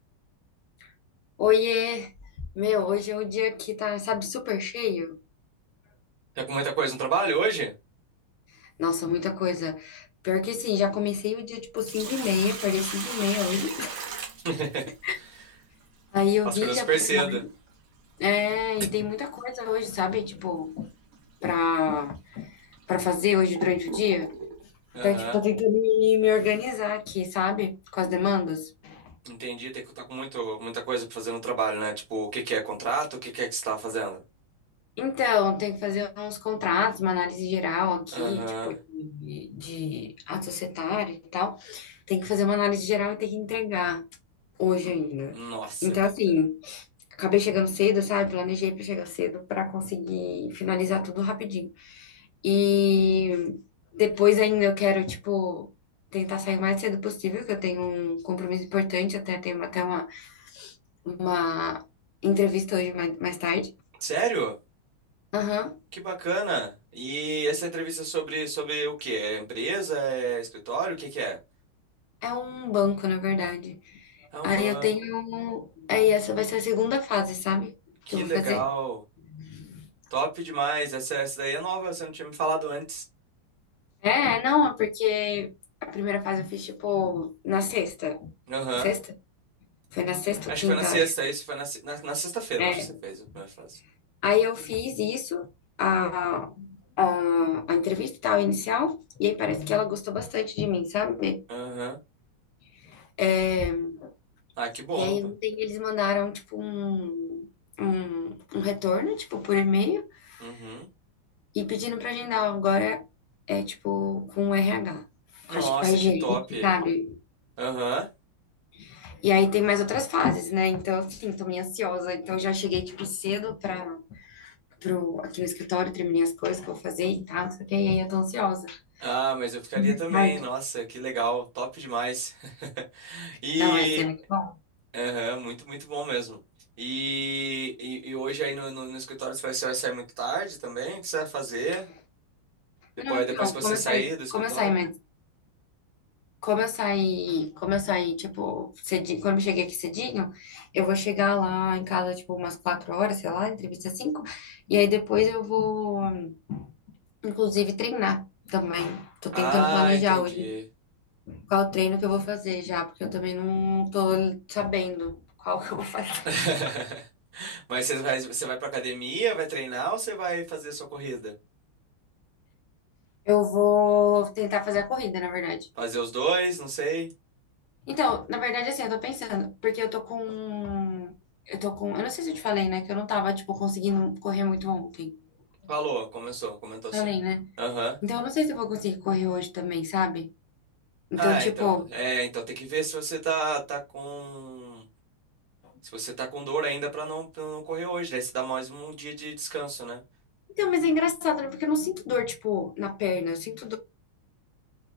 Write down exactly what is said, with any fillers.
Oiê, meu, hoje é o dia que tá, sabe, super cheio. Tá com muita coisa no trabalho hoje? Nossa, muita coisa. Pior que sim, já comecei o dia tipo cinco e meia, acordei cinco e meia hoje. Aí eu As vim coisas já super preparei. cedo. É, e tem muita coisa hoje, sabe? Tipo, pra, pra fazer hoje durante o dia. Então, tipo, tô Aham. tentando me, me organizar aqui, sabe? Com as demandas. Entendi, tem que estar com muito, muita coisa pra fazer no trabalho, né? Tipo, o que que é contrato, o que que é que você tá fazendo? Então, tem que fazer uns contratos, uma análise geral aqui, tipo, Aham. de, de ato societário e tal. Tem que fazer uma análise geral e tem que entregar hoje ainda. Nossa. Então, assim, acabei chegando cedo, sabe? Planejei pra chegar cedo pra conseguir finalizar tudo rapidinho. E depois ainda eu quero, tipo, tentar sair o mais cedo possível, que eu tenho um compromisso importante, até tenho até uma, uma entrevista hoje mais, mais tarde. Sério? Aham. Que bacana. E essa entrevista é sobre, sobre o quê? É empresa? É escritório? O que que é? É um banco, na verdade. É um Aí eu banco. tenho. Aí essa vai ser a segunda fase, sabe? Que eu Que vou fazer. legal. Top demais. Essa, essa daí é nova, você não tinha me falado antes. É, não, é porque a primeira fase eu fiz, tipo, na sexta. Aham. Sexta? Foi na sexta ou Acho que foi na quinta, acho. sexta, isso foi na, se- na, na sexta-feira, acho que você É. fez a primeira fase. Aí eu fiz isso, a, a, a entrevista e tal, inicial, e aí parece que ela gostou bastante de mim, sabe? Aham. É, Ah, que e aí bom. ontem eles mandaram, tipo, um, um, um retorno, tipo, por e-mail, Uhum. e pedindo pra agendar agora, é, tipo, com o R H. Acho que com a Nossa, que top. gerente, sabe? Aham. E aí tem mais outras fases, né? Então, assim, tô meio ansiosa. Então, já cheguei, tipo, cedo pra, pro, aqui no escritório, terminei as coisas que eu vou fazer e tal, não sei o que, e aí eu tô ansiosa. Ah, mas eu ficaria também. Ai, Nossa, que legal. Top demais. não, vai ser E. muito bom. Aham, muito, muito bom mesmo. E, e, e hoje aí no, no, no escritório você vai, você vai sair muito tarde também? O que você vai fazer? Não, Depois, depois que então, como você eu saí, sair do como eu saí, escritório? mas como eu saí, como eu saí, tipo, cedinho, quando eu cheguei aqui cedinho, eu vou chegar lá em casa, tipo, umas quatro horas, sei lá, entrevista cinco, e aí depois eu vou, inclusive, treinar também. Tô tentando Ah, planejar hoje entendi. qual treino que eu vou fazer já, porque eu também não tô sabendo qual que eu vou fazer. Mas você vai, você vai pra academia, vai treinar ou você vai fazer sua corrida? Eu vou tentar fazer a corrida, na verdade. Fazer os dois, não sei. Então, na verdade, assim, eu tô pensando, porque eu tô com. Eu tô com. Eu não sei se eu te falei, né? Que eu não tava, tipo, conseguindo correr muito ontem. Falou, começou, comentou Falei, sim. né? Aham. Então, eu não sei se eu vou conseguir correr hoje também, sabe? Então, Ah, então, tipo, é, então tem que ver se você tá, tá com, se você tá com dor ainda pra não, pra não correr hoje, daí você dá mais um dia de descanso, né? então, mas é engraçado, né? Porque eu não sinto dor, tipo, na perna, eu sinto dor.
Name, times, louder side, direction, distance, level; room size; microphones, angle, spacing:
voice 1, 1.4-2.1 2.6-5.2 8.8-13.9 15.0-15.2 16.1-17.4 18.2-20.9 21.4-22.5 22.9-24.3 24.9-29.0 35.0-44.1 44.6-45.4 45.8-46.8 47.2-52.1 52.4-53.6 53.9-55.7 56.1-60.7 61.1-61.8 62.2-63.7 65.3-65.8 72.2-73.8 74.4-77.7 78.1-78.6 79.4-79.8 84.0-85.5 85.9-88.3 88.8-89.0 89.9-91.1 92.6-93.0 94.2-95.5 95.8-101.4 102.9-104.1 105.0-107.5 107.8-110.5 111.6-113.0 113.5-115.0 115.4-117.2 118.8-124.5 124.8-128.8 129.8-130.5 133.6-134.5 143.0-144.1 144.3-144.9 146.4-156.6 157.2-158.2 158.5-160.5 161.3-166.3 173.3-175.7 177.9-181.1 181.5-185.2 186.9-187.5 188.0-190.3 191.1-191.8 200.6-203.8, left 7 dB, 90° left, 1.8 m, -26 dB
voice 2, 6.4-7.7 14.4-15.3 16.5-17.4 24.9-25.4 29.3-34.2 38.1-38.7 44.8-44.9 45.3-45.9 64.0-64.6 65.9-71.4 74.3-74.9 78.1-79.0 80.1-83.0 88.5-88.9 90.5-93.8 101.5-102.0 104.6-105.2 110.4-110.9 115.5-116.7 117.6-118.1 129.0-132.7 132.9-134.0 134.9-136.4 136.8-141.9 143.1-144.8 159.3-160.6 166.2-167.1 167.3-171.3 175.8-177.1 185.7-187.1 187.6-188.0 191.2-194.9 195.9-200.0, right 4 dB, 80° right, 2.5 m, -30 dB
Sink (filling or washing), 11.5-15.2 17.6-17.7 19.5-19.7 20.2-20.3 21.1-21.3 22.0-22.1 22.7-24.6, right 5 dB, 55° right, 0.9 m, -36 dB
6.0 x 2.2 x 2.4 m
omnidirectional pair, 2.3 m